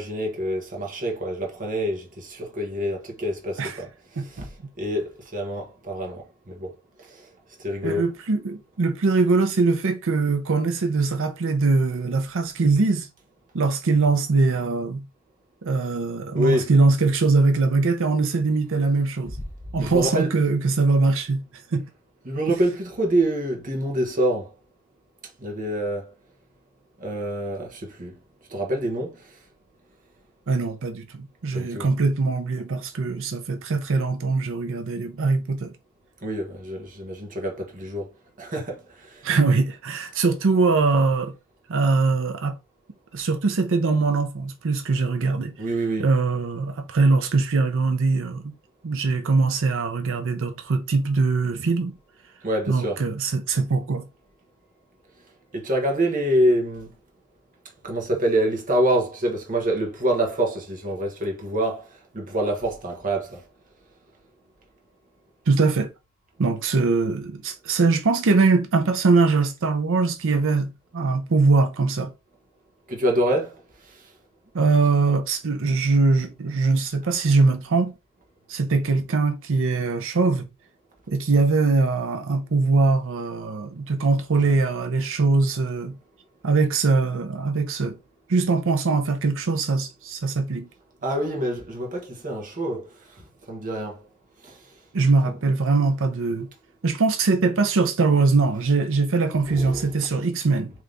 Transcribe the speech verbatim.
J'imaginais que ça marchait, quoi. Je l'apprenais et j'étais sûr qu'il y avait un truc qui allait se passer, quoi. Et finalement, pas vraiment. Mais bon, c'était rigolo. Le plus, le plus rigolo, c'est le fait que qu'on essaie de se rappeler de la phrase qu'ils disent lorsqu'ils lancent des, euh, euh, oui. lorsqu'ils lancent quelque chose avec la baguette et on essaie d'imiter la même chose en je pensant rappelle... que, que ça va marcher. Je me rappelle plus trop des, des noms des sorts. Il y avait, euh, euh, je sais plus. Tu te rappelles des noms? Ah non, pas du tout. J'ai complètement oublié parce que ça fait très très longtemps que j'ai regardé les Harry Potter. Oui, j'imagine que tu regardes pas tous les jours. Oui, surtout, euh, euh, surtout c'était dans mon enfance, plus que j'ai regardé. Oui, oui, oui. Euh, après, lorsque je suis agrandi, euh, j'ai commencé à regarder d'autres types de films. Ouais, bien Donc, sûr. Euh, c'est pourquoi. Et tu as regardé les... Comment ça s'appelle, les Star Wars, tu sais, parce que moi, j'ai le pouvoir de la force aussi, si on reste sur les pouvoirs, le pouvoir de la force, c'était incroyable, ça. Tout à fait. Donc, ce, ce, je pense qu'il y avait un personnage à Star Wars qui avait un pouvoir comme ça. Que tu adorais? euh, Je ne sais pas si je me trompe. C'était quelqu'un qui est chauve et qui avait euh, un pouvoir euh, de contrôler euh, les choses... Euh, Avec ce, avec ce, juste en pensant à faire quelque chose, ça, ça s'applique. Ah oui, mais je, je vois pas qui c'est un chauve, ça me dit rien. Je me rappelle vraiment pas de... Je pense que c'était pas sur Star Wars, non, j'ai j'ai fait la confusion, c'était sur X-Men.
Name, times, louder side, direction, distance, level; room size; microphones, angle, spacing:
voice 1, 0.0-3.9 4.2-4.5 4.8-6.7 7.0-7.3 7.6-8.1 16.3-16.7 19.7-20.3 22.2-24.5 25.4-26.1 27.0-28.2 28.5-29.4 31.5-31.9 36.2-38.1 38.4-39.3 45.6-46.1 52.4-53.0 55.5-56.9 57.8-61.9 62.1-63.4 72.9-73.6 73.9-74.0 91.0-92.9 93.2-94.0 94.4-94.6 95.2-95.3 99.5-99.9, right 1 dB, 40° right, 1.2 m, -26 dB
voice 2, 7.8-13.1 13.5-15.0 15.6-19.4 19.7-21.4 21.7-21.8 30.5-35.7 39.2-41.3 41.7-42.6 43.1-45.5 46.0-48.4 48.8-51.9 52.7-54.0 65.5-65.9 66.4-70.7 70.9-72.1 74.5-77.9 78.5-80.5 81.1-86.0 86.4-88.0 88.3-90.7 94.9-96.5 96.8-100.7, right 3 dB, 60° right, 0.6 m, -22 dB
3.4 x 3.0 x 3.7 m
head